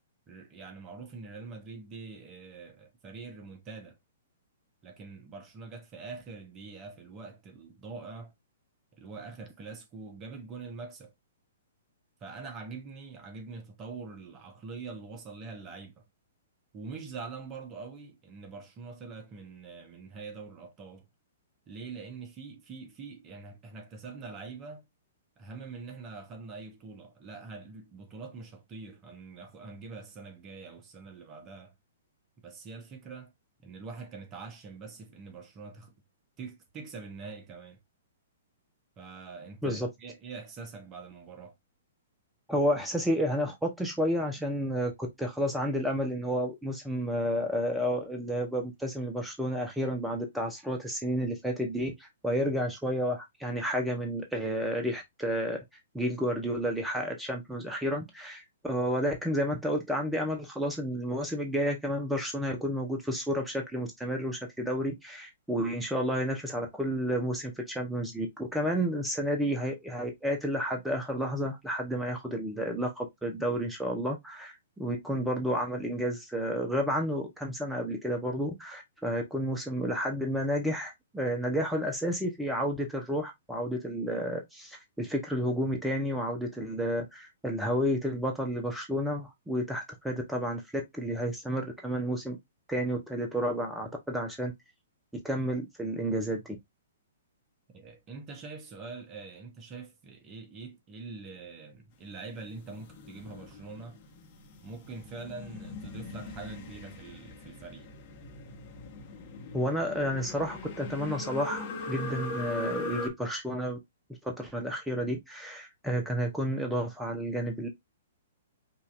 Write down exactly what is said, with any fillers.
يعني معروف ان ريال مدريد دي آه، فريق الريمونتادا، لكن برشلونة جت في اخر دقيقة في الوقت الضائع اللي هو اخر كلاسيكو جابت جون المكسب. فانا عاجبني عاجبني تطور العقلية اللي وصل لها اللعيبة، ومش زعلان برضو قوي ان برشلونة طلعت من من نهائي دوري الابطال. ليه؟ لان في في في يعني احنا اكتسبنا لعيبة اهم من ان احنا خدنا اي بطولة. لا، ه- البطولات مش هتطير، هناخ- هنجيبها السنة الجاية او السنة اللي بعدها. بس هي الفكرة ان الواحد كان اتعشم بس في ان برشلونة تخ... تك- تكسب النهائي كمان. فانت ايه بالظبط. إيه احساسك بعد المباراة؟ هو احساسي انا احبطت شويه عشان آه، كنت خلاص عندي الامل ان هو موسم آه، آه، اللي هيبقى مبتسم لبرشلونه اخيرا بعد التعثرات السنين اللي فاتت دي، وهيرجع شويه يعني حاجه من آه، ريحه آه، جيل جوارديولا اللي حقق تشامبيونز اخيرا. آه، ولكن زي ما انت قلت عندي امل خلاص ان المواسم الجايه كمان برشلونه هيكون موجود في الصوره بشكل مستمر وشكل دوري، وان شاء الله هينافس على كل موسم في الشامبيونز ليج، وكمان السنه دي هي- هيقاتل لحد اخر لحظه لحد ما ياخد اللقب الدوري ان شاء الله، ويكون برضو عمل انجاز آه، غاب عنه كام سنه قبل كده برضو. فهيكون موسم لحد ما ناجح، آه، نجاحه الأساسي في عودة الروح وعودة ال- الفكر الهجومي تاني، وعودة ال- الهوية البطل لبرشلونة، وتحت قيادة طبعا فليك اللي هيستمر كمان موسم تاني وتالت ورابع أعتقد عشان يكمل في الإنجازات دي. انت شايف سؤال آه، انت شايف ايه ايه ايه ال- اللعيبة اللي انت ممكن تجيبها برشلونة ممكن فعلا تضيف لك حاجة كبيرة في ال- في الفريق؟ وأنا يعني صراحة كنت أتمنى صلاح جدا آه، يجي برشلونة الفترة الأخيرة دي، آه، كان هيكون إضافة على الجانب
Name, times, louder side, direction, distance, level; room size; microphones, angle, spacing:
voice 1, 0.3-4.0 4.8-8.3 8.9-11.1 12.2-16.0 16.7-21.1 21.7-24.8 25.4-31.7 32.4-33.3 33.6-35.9 36.4-37.8 39.0-41.5 97.7-104.0 104.6-107.9, right 4 dB, 25° right, 1.1 m, -44 dB
voice 2, 42.5-55.6 55.9-90.6 90.9-92.4 92.7-94.5 95.1-96.6 109.5-113.8 114.2-117.7, equal, 5° right, 1.0 m, -31 dB
sound 1, 102.6-113.1, left 3 dB, 40° left, 1.3 m, -40 dB
5.4 x 2.8 x 2.5 m
figure-of-eight pair, 115°, 0 cm